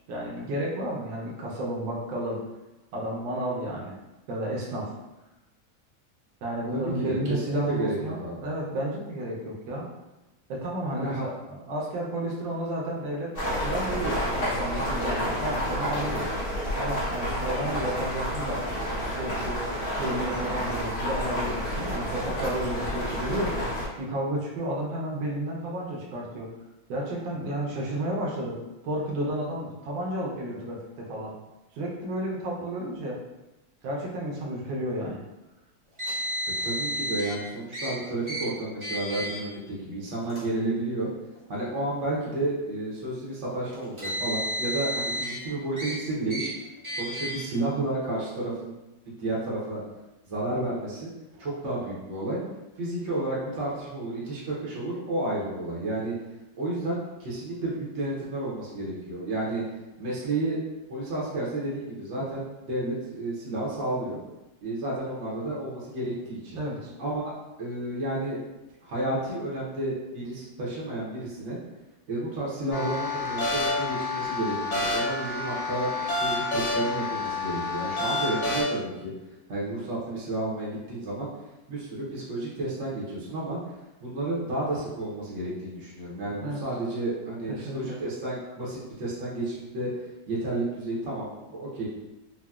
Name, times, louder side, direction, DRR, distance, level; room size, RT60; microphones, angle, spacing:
voice 1, 0.1-2.4 2.9-4.0 4.3-4.9 6.4-9.9 10.5-16.3 16.8-19.6 20.0-23.6 24.0-26.5 26.9-31.3 31.7-33.2 33.8-35.2 66.5-66.9 86.4-86.6 87.5-88.0, right 1 dB, 85° right, -3 dB, 1.4 m, -32 dB
voice 2, 6.7-8.5 10.9-11.2 36.6-41.1 41.5-46.5 46.9-48.7 49.0-49.8 50.2-51.1 51.4-52.4 52.8-56.1 56.6-59.6 60.0-60.6 60.9-64.2 64.6-66.6 67.0-67.3 67.6-68.4 68.8-71.6 72.1-79.1 79.5-81.3 81.7-83.6 84.0-89.9 90.3-91.9, right 2 dB, 60° right, -6 dB, 0.7 m, -31 dB
sound 1, 13.3-23.9, equal, 45° left, 0.8 m, -30 dB
Car, 36.0-37.3 37.7-37.9 38.3-38.4 38.8-39.4 40.2-40.4 41.3-41.4 43.7-45.4 45.8-45.9 46.3-46.5 46.8-47.4, equal, 25° right, 0.6 m, -31 dB
sound 2, 72.7-78.6, left 3 dB, 75° left, 1.5 m, -29 dB
3.8 x 2.0 x 2.3 m, 1.0 s
omnidirectional pair, 2.1 m